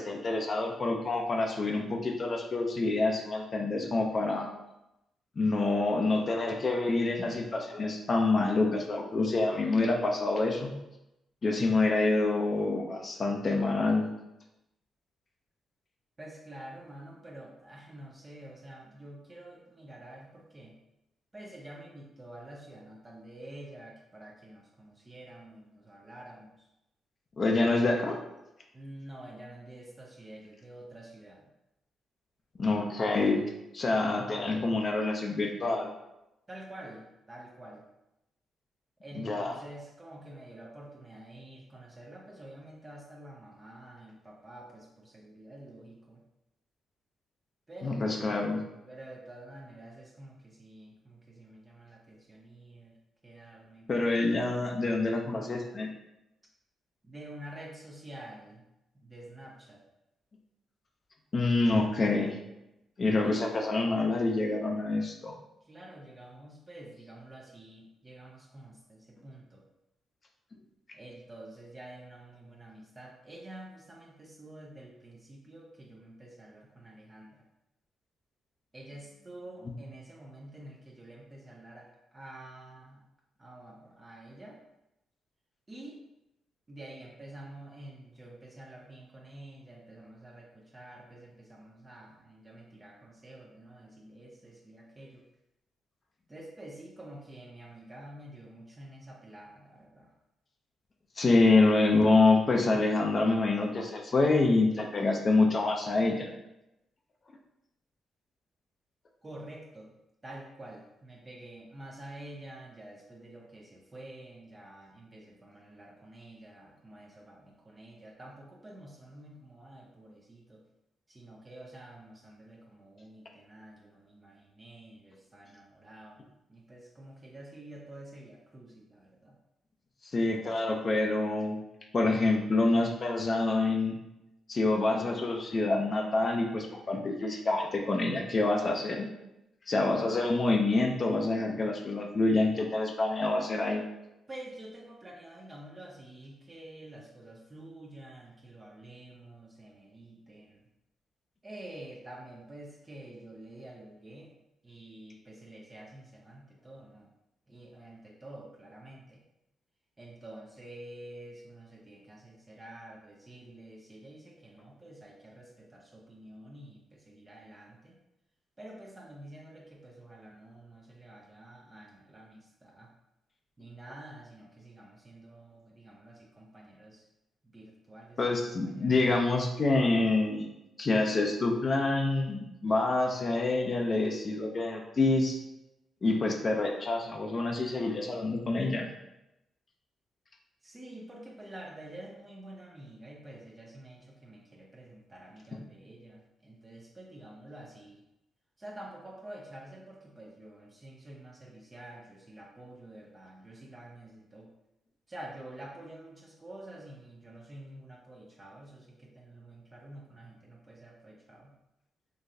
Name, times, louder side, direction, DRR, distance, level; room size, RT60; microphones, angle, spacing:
voice 1, 0.0-4.5 5.4-10.7 11.4-14.1 27.4-28.2 32.6-33.4 33.7-35.9 39.1-39.5 47.8-48.6 53.9-55.9 61.3-62.4 63.0-65.3 79.6-79.7 101.2-106.3 130.1-131.6 131.9-134.0 134.5-139.1 139.7-143.8 178.2-180.5 180.8-185.4 186.0-188.9, left 2 dB, 45° left, 2 dB, 0.5 m, -27 dB
voice 2, 16.2-20.8 21.3-26.5 28.7-31.5 34.0-34.2 36.5-37.8 39.0-46.2 47.7-53.0 53.2-54.1 57.1-58.6 59.0-59.8 63.2-63.4 65.7-69.6 70.9-77.3 78.7-81.9 82.1-83.0 83.4-84.5 85.7-86.0 86.7-95.2 96.3-100.1 109.2-109.9 110.2-120.6 121.1-126.2 126.5-129.3 144.3-150.6 151.4-154.3 154.6-157.1 157.5-159.2 160.0-168.0 168.6-172.9 173.6-177.0 177.5-178.2 178.4-179.3 190.6-198.0 198.6-204.5 205.1-211.5, right 1 dB, 30° right, -1 dB, 0.5 m, -48 dB
3.8 x 2.4 x 2.7 m, 0.91 s
supercardioid pair, 50°, 0 cm